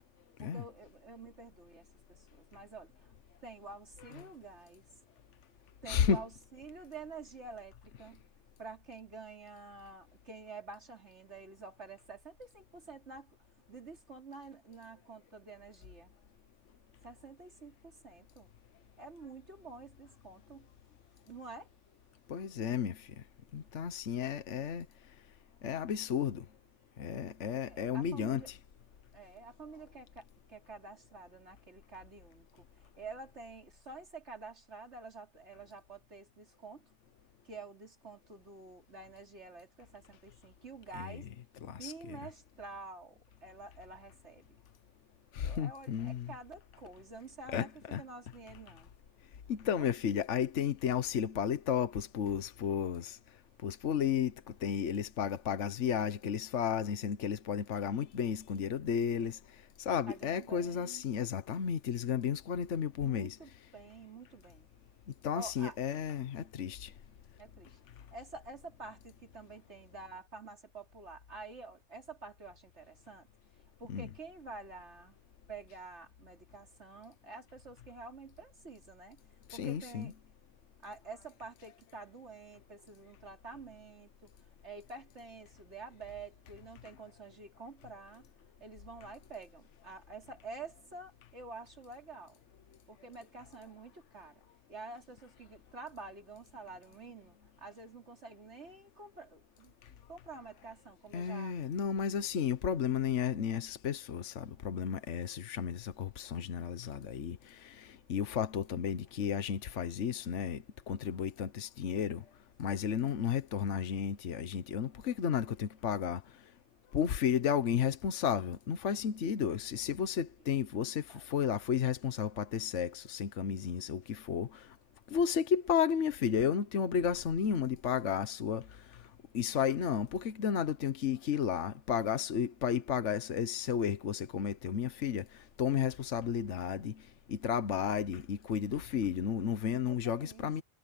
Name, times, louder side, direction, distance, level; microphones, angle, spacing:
voice 1, 0.4-3.1 3.4-4.8 5.8-8.2 8.6-13.4 13.7-16.1 17.0-18.5 19.0-20.7 21.2-21.7 27.7-28.5 29.1-32.5 33.0-36.9 37.4-41.3 41.6-44.6 45.4-47.7 48.0-48.9 60.1-61.0 63.0-64.7 65.3-65.8 67.4-73.3 73.8-75.2 75.5-79.2 79.5-80.1 80.8-84.3 84.6-88.3 88.6-92.4 92.9-94.4 94.7-99.7 100.1-101.5 121.1-121.3 139.9-140.6, right 3 dB, 65° right, 3.4 m, -49 dB
voice 2, 5.9-6.2 22.3-23.1 23.5-24.8 25.6-26.4 27.0-28.6 41.0-41.2 41.6-42.2 45.3-46.3 47.5-48.0 49.5-53.2 53.6-54.3 54.6-59.4 59.8-63.4 65.2-66.9 73.9-74.1 79.5-80.1 101.1-112.2 112.6-116.2 116.9-124.7 125.1-128.7 129.3-135.3 135.6-137.0 137.3-140.6, left 8 dB, 70° left, 1.3 m, -33 dB
omnidirectional pair, 1.3 m